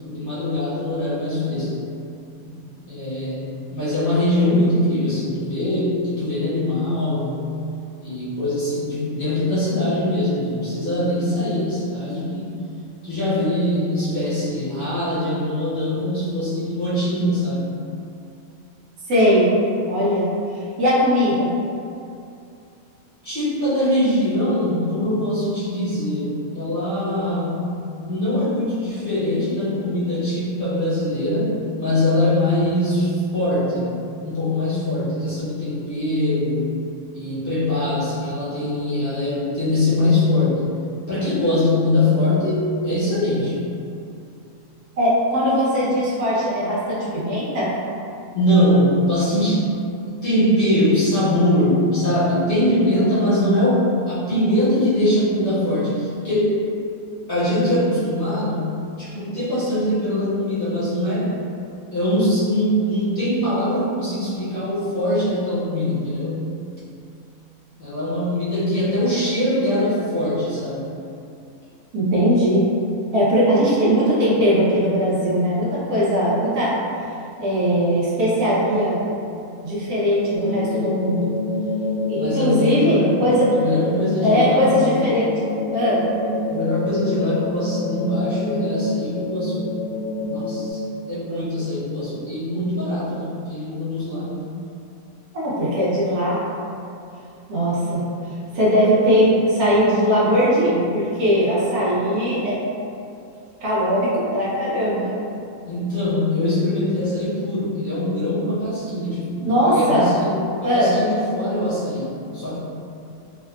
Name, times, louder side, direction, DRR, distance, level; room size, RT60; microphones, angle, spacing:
voice 1, 0.0-1.7 2.4-7.4 8.0-12.5 13.0-17.7 23.2-27.7 28.0-33.9 34.2-36.8 37.1-40.6 41.1-43.6 48.3-49.7 50.2-56.6 57.3-58.7 59.0-61.3 61.9-66.4 67.8-70.9 82.2-84.8 86.5-89.7 90.2-90.8 91.1-94.4 105.6-110.3 110.6-112.6, left 1 dB, 45° left, -12 dB, 0.9 m, -22 dB
voice 2, 19.1-19.5 19.9-20.3 20.8-21.5 45.0-47.7 71.9-72.6 73.1-76.7 77.4-79.1 79.6-81.3 82.1-83.5 84.2-85.3 85.7-86.1 95.3-96.4 97.5-98.0 98.5-102.6 103.6-105.1 109.4-110.1 110.6-111.0, equal, 85° right, -8 dB, 1.3 m, -19 dB
sound 1, 80.4-90.7, left 2 dB, 85° left, 1.3 m, -27 dB
3.6 x 2.2 x 2.3 m, 2.6 s
omnidirectional pair, 1.6 m